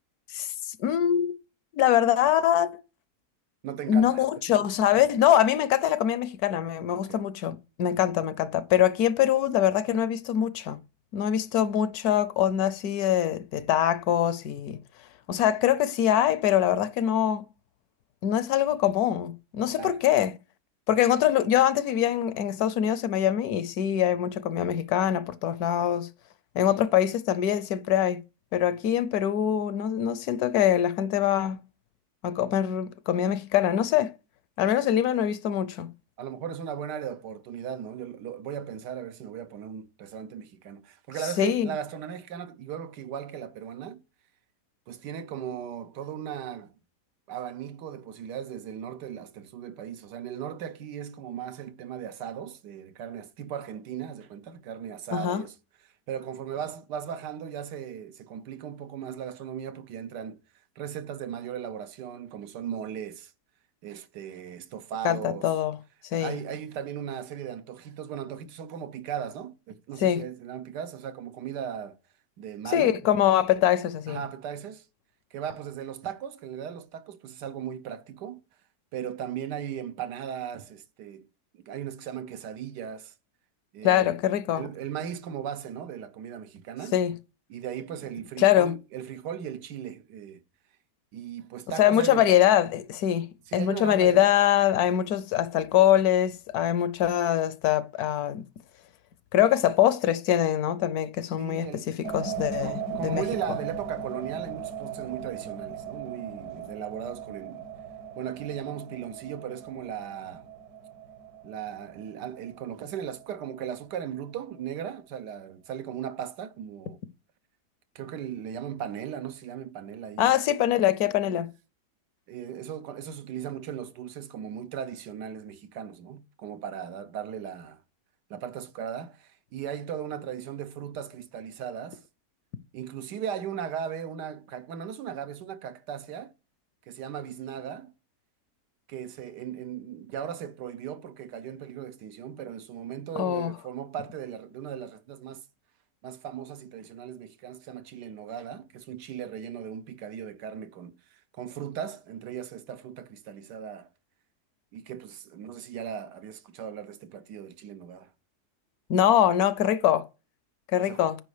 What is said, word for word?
S- mm, la verdad, No te no encanta. mucho, ¿sabes? No, a mí me encanta la comida mexicana, me, me gusta mucho, me encanta, me encanta. Pero aquí en Perú, la verdad que no he visto mucho. No he visto mucha onda así de, de tacos y... O sea, creo que sí hay, pero la verdad es que no, no es algo común. No sé por qué. Porque en otros... lu- Yo antes vivía en, en Estados Unidos, en Miami, y sí, hay mucha comida mexicana por todos lados. En otros países también siempre hay. Pero aquí en Perú no, no siento que la gente va a comer comida mexicana. No sé. Al menos en Lima no he visto mucho. A lo mejor es una buena área de oportunidad, ¿no? Yo lo, lo- voy a pensar a ver si me voy a poner un restaurante mexicano. Porque la verdad es que la Sí, gastronomía mexicana, yo creo que igual que la peruana, pues tiene como todo un abanico de posibilidades desde el norte hasta el sur del país. O sea, en el norte aquí es como más el tema de asados, de, de carne as- tipo Argentina, haz de cuenta, de carne asada y ajá, eso. Pero conforme vas, vas bajando ya se, se complica un poco más la gastronomía porque ya entran recetas de mayor elaboración, como son moles, este, canta estofados. todo. Hay, Sí, hay también una serie de antojitos. Bueno, antojitos son como picadas, ¿no? No sé si se sí. llaman picadas, o sea, como comida de mano. Sí, como appetizers Ajá, así. appetizers, que va pues desde los tacos, que en realidad los tacos pues es algo muy práctico, pero también hay empanadas, este, hay unas que se llaman quesadillas, Claro, eh, qué el, rico. el maíz como base, ¿no? De la comida mexicana, Sí, y de ahí pues el claro. frijol, el frijol y el chile, eh, y pues O sea, hay tacos mucha hay, variedad, eh, sí, sí, es hay un mucha montón de variedad. variedad, hay muchos hasta alcoholes, hay muchas hasta, ah, creo que hasta postres tienen, ¿no? También que son muy Sí, el- específicos de, de como muy de la, de la México. época colonial, hay muchos postres muy tradicionales, ¿no? Muy elaborados con el, bueno, aquí le llamamos piloncillo, pero es como la la, el, el- con lo que hacen el azúcar, como que el azúcar en bruto, negra, o sea, la- sale como una pasta, como creo que le llaman panela, no sé si le llaman panela ahí. Ah, sí, panela, aquí hay panela. Eh, eso, con- eso se utiliza mucho en los dulces como muy tradicionales mexicanos, ¿no? Como para da- darle la, la parte azucarada. Y hay toda una tradición de frutas cristalizadas. Inclusive hay un agave, una, ca- bueno, no es un agave, es una cactácea que se llama biznaga, que se, en, en- ya ahora se prohibió porque cayó en peligro de extinción, pero en su momento eh, Oh, formó parte de, la- de una de las recetas más, más famosas y tradicionales mexicanas que se llama chile en nogada, que es un chile relleno de un picadillo de carne con, con frutas, entre ellas esta fruta cristalizada y que pues no sé si ya la habías escuchado hablar de este platillo del chile en nogada. no, no, qué rico, qué Pues afor- rico.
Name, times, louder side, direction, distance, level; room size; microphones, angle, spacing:
voice 1, 0.3-1.4 1.7-2.7 3.9-10.8 11.1-14.8 15.3-17.4 18.2-20.3 20.9-26.1 26.5-28.2 28.5-31.6 32.2-34.1 34.6-35.9 41.4-41.7 55.1-55.4 65.0-65.8 66.1-66.4 70.0-70.2 72.7-74.2 83.8-84.7 86.9-87.1 88.4-88.7 91.8-93.3 93.5-98.4 99.3-103.2 120.2-121.5 143.2-143.5 158.9-160.1 160.7-161.2, left 11 dB, 70° left, 1.1 m, -23 dB
voice 2, 3.6-4.2 4.9-5.0 6.9-7.2 19.6-20.0 36.2-44.0 44.9-46.7 47.3-55.6 55.8-60.4 60.8-63.3 63.8-65.6 66.2-72.0 72.4-73.2 74.1-74.8 75.3-78.4 78.9-81.3 81.5-83.1 83.7-84.2 84.5-87.0 87.5-90.4 91.1-92.4 93.5-94.3 101.4-101.9 102.6-107.6 108.2-110.5 111.4-117.0 117.9-120.3 121.3-121.4 122.3-127.8 128.3-132.0 132.7-136.3 136.9-137.9 138.9-145.4 146.0-153.9 154.7-158.1 160.8-161.1, right 9 dB, 90° right, 1.4 m, -37 dB
sound 1, 102.0-113.8, right 6 dB, 70° right, 1.7 m, -38 dB
9.4 x 4.9 x 4.9 m
omnidirectional pair, 1.8 m